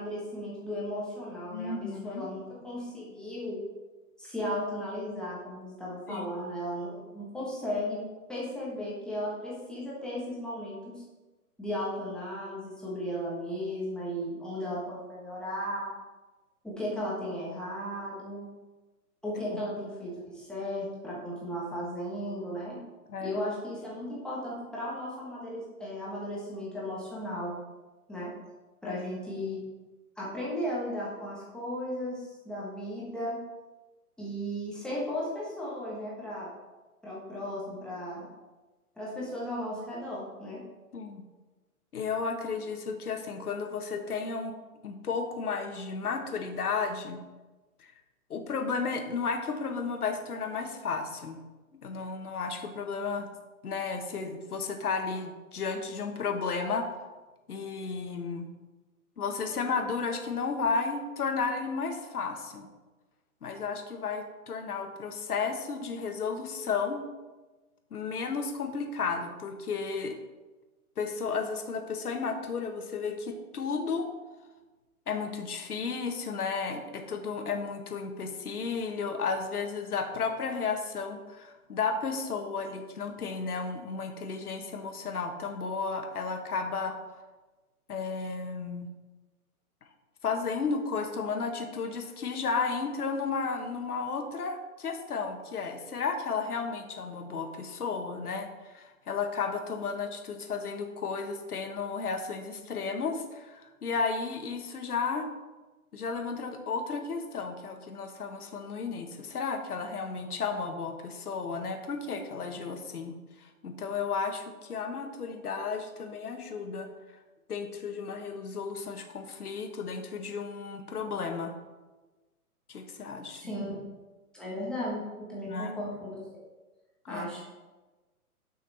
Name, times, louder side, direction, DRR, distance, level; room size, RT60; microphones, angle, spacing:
voice 1, 0.0-3.6 4.2-8.0 8.3-11.0 11.6-15.9 16.6-18.5 19.2-22.8 23.2-27.5 28.1-28.3 28.8-29.6 30.2-33.4 34.2-36.5 37.0-38.3 38.9-40.6 123.3-123.8 124.3-126.5 127.1-127.4, equal, ahead, -7 dB, 1.2 m, -35 dB
voice 2, 1.5-2.3 6.1-6.2 19.5-19.6 23.1-23.4 28.9-29.0 40.9-41.2 41.9-44.6 44.8-47.2 47.8-47.9 48.3-51.4 51.8-53.3 53.6-56.9 57.5-58.5 59.2-62.7 63.4-67.0 67.9-70.2 71.0-74.1 75.1-87.0 87.9-88.9 90.2-105.3 105.9-116.9 117.5-121.5 122.7-123.4 125.5-125.7 127.0-127.3, left 5 dB, 75° left, 5 dB, 1.5 m, -33 dB
10.5 x 5.9 x 4.1 m, 1.2 s
hypercardioid pair, 155°, 45 cm